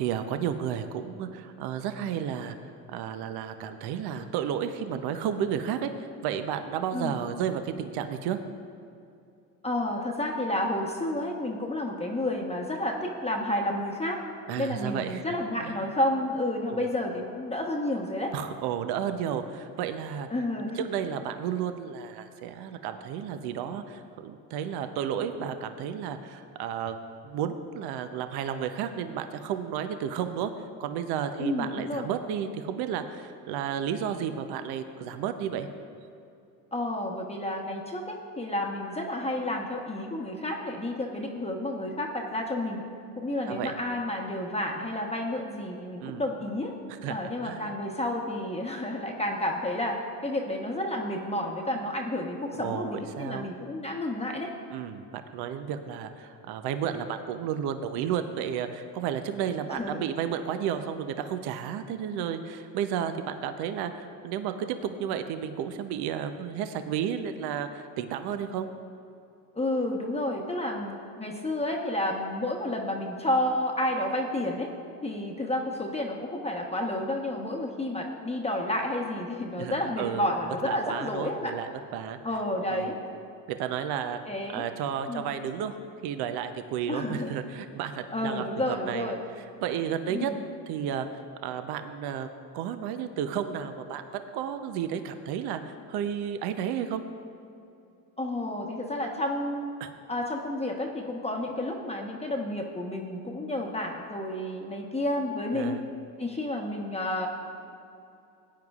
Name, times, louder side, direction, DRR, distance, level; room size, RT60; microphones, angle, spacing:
voice 1, 0.0-2.6 2.9-8.4 14.5-15.2 15.6-15.7 16.7-16.8 18.3-20.3 20.7-27.0 27.2-30.5 30.8-35.7 43.5-43.7 46.0-46.2 47.0-47.7 52.5-53.4 54.7-68.7 79.6-80.3 80.6-82.2 82.7-82.9 83.5-84.2 84.5-85.7 86.0-89.1 89.6-90.3 90.7-92.3 92.5-97.0 99.8-99.9 105.5-105.8, right 8 dB, 60° right, 9 dB, 0.8 m, -32 dB
voice 2, 9.6-14.2 14.6-18.3 20.3-20.8 31.4-32.1 36.7-42.8 43.2-46.7 47.1-50.0 50.2-54.5 59.7-60.0 69.5-74.7 75.0-81.5 82.2-83.0 84.3-84.6 85.1-85.3 86.9-87.3 88.1-89.2 90.1-90.4 98.2-99.7 100.1-105.8 106.2-107.3, left 1 dB, 15° left, 0 dB, 1.1 m, -30 dB
16.0 x 9.3 x 2.4 m, 2.5 s
hypercardioid pair, 80°, 44 cm